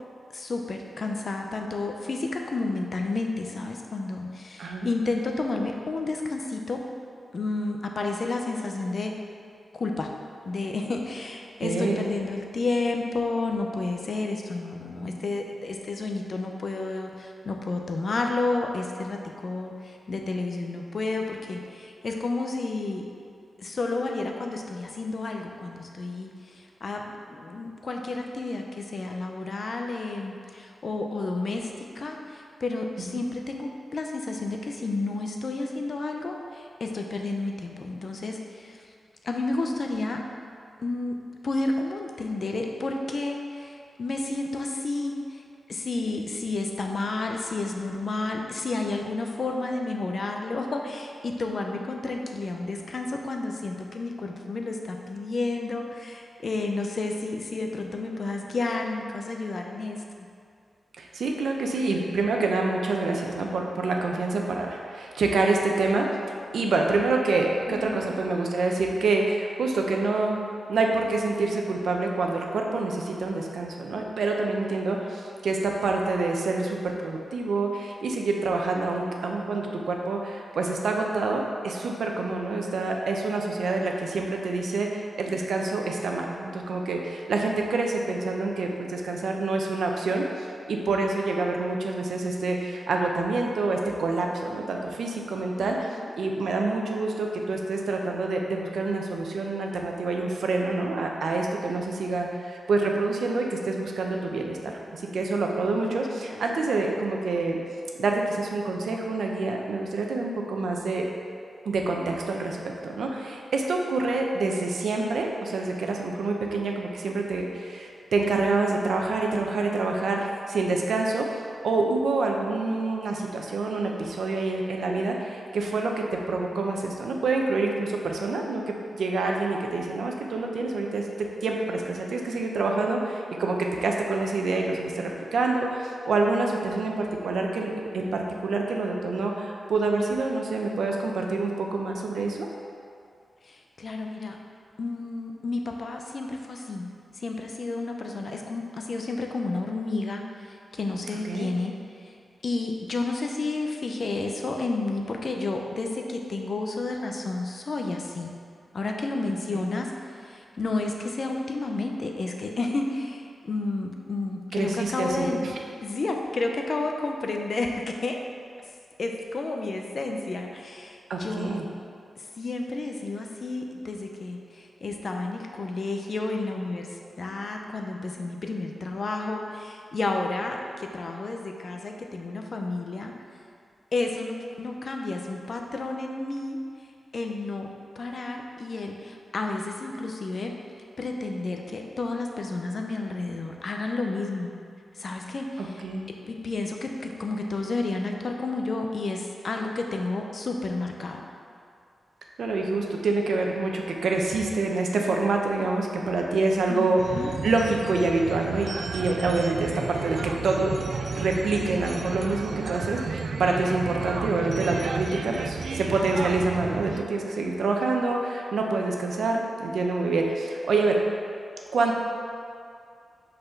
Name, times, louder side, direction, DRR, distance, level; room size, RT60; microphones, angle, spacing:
voice 1, 0.3-6.8 7.3-9.1 9.7-10.1 10.4-23.0 23.6-38.8 39.2-40.2 40.8-41.2 41.4-60.3 67.7-68.1 95.6-96.1 105.8-106.4 143.4-144.4 144.8-146.9 147.1-152.1 152.4-158.3 158.7-168.2 169.0-171.6 172.2-183.1 183.9-186.6 187.1-187.7 188.0-190.5 191.0-194.5 195.0-195.8 196.2-201.2 206.7-207.3, left 3 dB, 45° left, 2 dB, 0.5 m, -31 dB
voice 2, 11.6-12.0 33.1-33.2 61.0-66.1 66.5-70.4 70.7-95.9 96.2-107.6 108.0-111.0 111.6-121.3 121.6-142.5 151.3-151.5 159.2-159.6 164.5-165.3 171.1-171.6 195.6-196.1 202.4-207.0 207.4-210.7 211.1-213.1 213.4-221.0 221.7-221.9, right 3 dB, 85° right, 1 dB, 0.7 m, -27 dB
sound 1, 207.0-217.0, right 5 dB, 55° right, 0.3 m, -33 dB
5.4 x 4.1 x 5.8 m, 2.3 s
wide cardioid pair, 180°, 0 cm